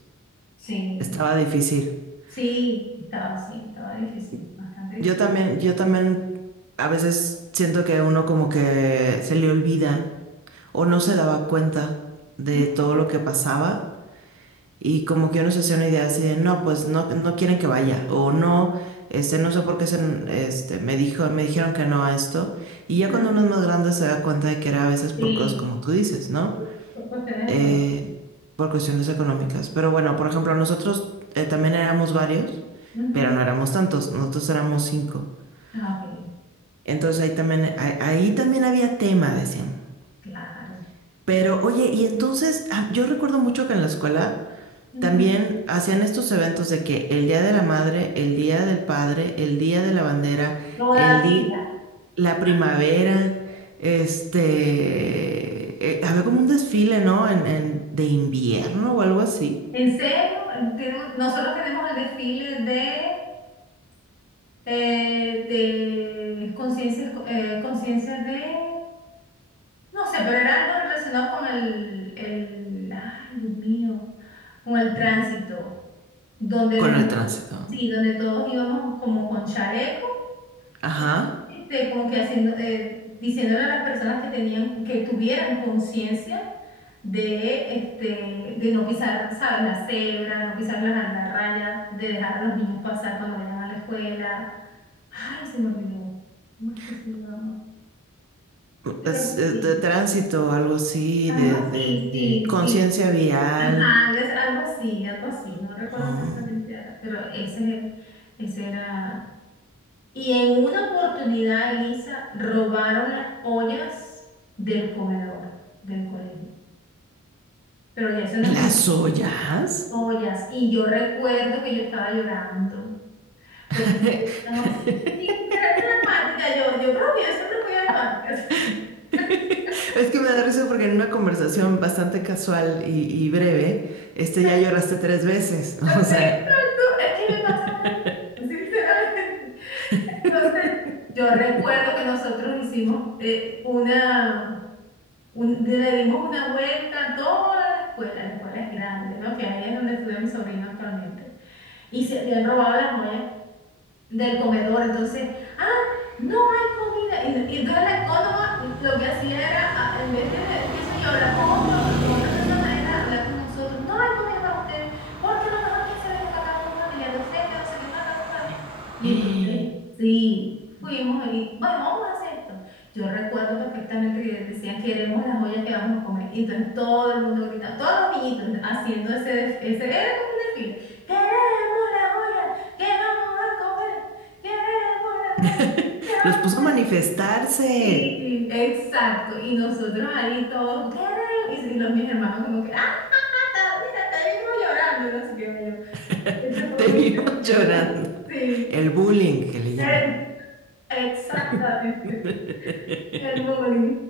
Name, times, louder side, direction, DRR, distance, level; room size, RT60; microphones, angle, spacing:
voice 1, 0.6-1.2 2.3-2.8 3.1-5.2 12.5-13.0 23.1-23.4 25.2-25.6 26.6-26.7 26.9-27.7 32.9-33.4 35.7-36.3 40.2-40.8 44.9-45.3 50.8-51.6 59.7-63.1 64.7-68.8 69.9-75.7 76.4-77.1 77.7-80.2 81.0-81.3 81.5-86.4 87.0-94.5 95.1-96.1 96.6-97.6 99.0-99.8 101.3-102.8 103.6-107.9 108.4-109.2 110.1-113.9 114.6-115.5 115.8-116.5 118.0-118.8 119.9-123.0 123.5-124.0 124.5-124.7 125.2-125.3 125.5-128.5 129.2-129.3 134.4-134.5 135.9-137.9 138.4-139.3 139.6-139.9 140.3-140.7 141.2-144.6 145.3-153.3 154.1-168.7 169.0-169.7 170.0-170.5 170.8-172.6 172.9-184.0 184.4-185.6 186.1-186.7 187.8-196.1 196.4-197.0 197.7-197.8 198.3-198.7 199.8-200.2 200.9-202.2 202.6-202.7 203.2-203.9, left 1 dB, 45° left, -6 dB, 1.9 m, -24 dB
voice 2, 1.1-1.9 5.0-6.2 6.8-10.1 10.7-12.0 12.4-13.8 14.8-26.5 27.5-28.0 28.6-31.0 31.3-32.5 33.1-35.3 36.9-39.7 41.3-44.3 45.0-51.4 52.2-59.6 76.8-77.8 80.8-81.3 96.8-96.9 98.8-103.9 106.0-106.5 118.4-119.8 123.7-125.4 128.5-128.7 129.3-129.4 129.7-136.3 138.0-138.1 139.7-140.3 168.5-168.6 169.0-169.7 185.4-188.1 195.9-198.1 198.5-200.0 201.5-201.6 202.0-202.4 202.7-203.0, right 3 dB, 65° right, 5 dB, 0.6 m, -21 dB
Traffic noise roadway noise, 155.6-169.3, right 1 dB, 25° right, 0.7 m, -30 dB
6.1 x 4.6 x 4.5 m, 1.1 s
head